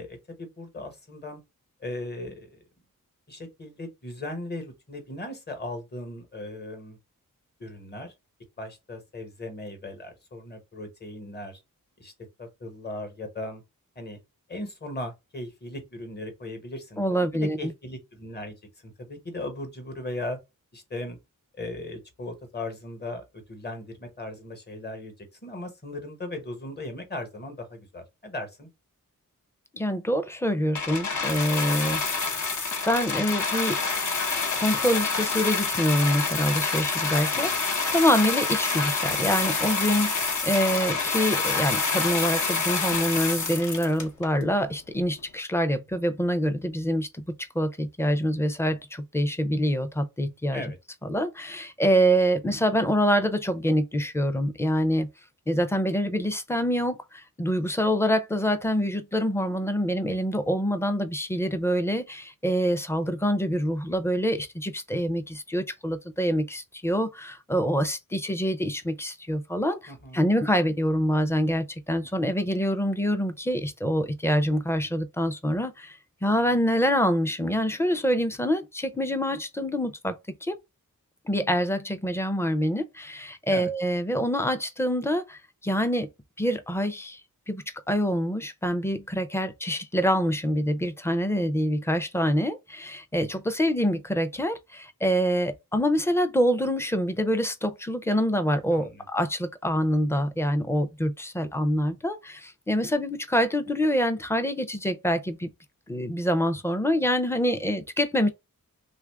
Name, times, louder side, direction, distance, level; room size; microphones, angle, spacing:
voice 1, 0.0-1.4 1.8-2.6 3.3-7.0 7.6-8.1 8.6-11.6 12.0-12.1 12.4-13.6 13.9-14.2 14.5-17.0 17.3-18.5 18.8-20.4 20.7-21.2 21.5-28.7 37.3-37.5 50.5-50.8 69.9-70.2 83.5-83.7 98.7-99.1, left 1 dB, 30° left, 1.1 m, -37 dB
voice 2, 17.0-17.7 29.7-32.4 32.9-33.8 34.5-50.6 51.1-55.1 55.5-80.2 80.4-80.5 81.3-86.1 86.4-87.2 87.5-105.5 105.9-108.3, equal, 10° left, 0.5 m, -26 dB
sound 1, 30.7-44.4 45.2-45.3, left 4 dB, 60° left, 0.9 m, -27 dB
3.1 x 2.4 x 3.4 m
wide cardioid pair, 105°, 34 cm